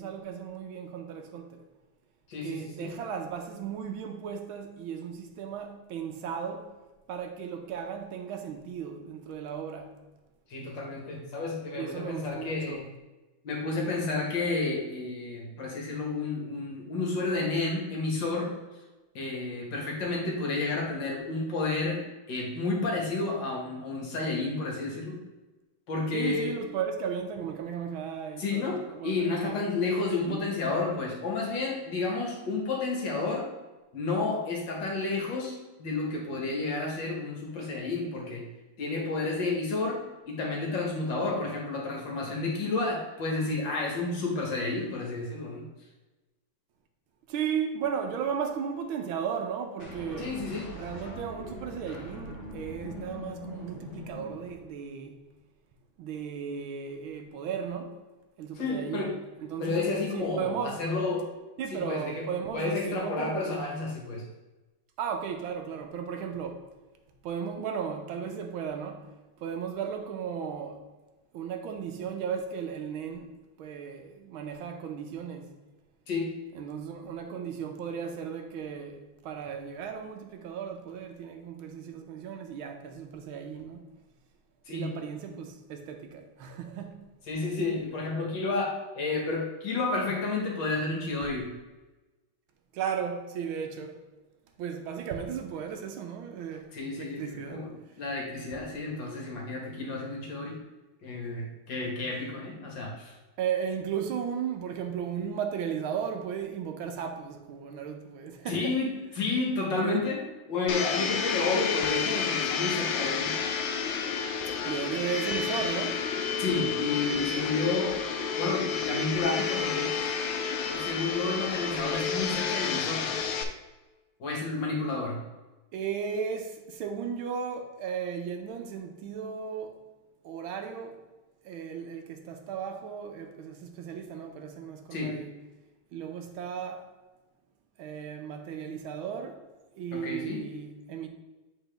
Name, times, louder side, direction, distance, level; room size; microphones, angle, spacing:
voice 1, 0.0-1.6 2.4-6.7 7.1-10.0 11.8-12.9 26.1-29.6 30.2-30.4 47.3-50.3 50.7-55.2 56.0-58.0 58.4-59.1 59.4-60.8 61.6-63.6 65.0-66.7 67.2-70.8 71.3-73.3 73.6-75.5 76.5-83.8 84.7-87.0 91.2-91.3 92.7-94.0 94.6-96.7 97.0-97.7 99.1-99.2 99.8-100.0 103.4-108.7 109.8-110.0 114.6-116.1 125.7-129.8 130.2-131.0 131.4-135.3 135.9-136.9 137.8-139.4 139.7-141.1, right 7 dB, 80° right, 1.5 m, -35 dB
voice 2, 2.3-2.9 10.5-12.8 13.4-18.5 19.2-22.0 22.3-25.2 25.9-26.5 28.4-28.8 29.0-33.5 33.9-38.4 38.8-40.0 40.2-45.6 50.2-50.7 58.6-59.1 59.6-61.3 61.7-62.1 62.5-64.2 76.1-76.3 84.7-84.9 87.3-91.5 96.7-97.7 98.0-100.6 101.0-103.1 108.5-108.9 109.2-110.2 110.5-113.4 116.4-117.9 118.4-120.1 120.7-123.2 124.2-125.2 134.9-135.1 139.9-140.4, left 3 dB, 60° left, 2.0 m, -31 dB
sound 1, 49.8-54.9, left 1 dB, 40° left, 1.2 m, -43 dB
Domestic sounds home sounds, 110.7-123.4, left 6 dB, 85° left, 1.5 m, -30 dB
8.1 x 4.3 x 3.3 m
omnidirectional pair, 2.3 m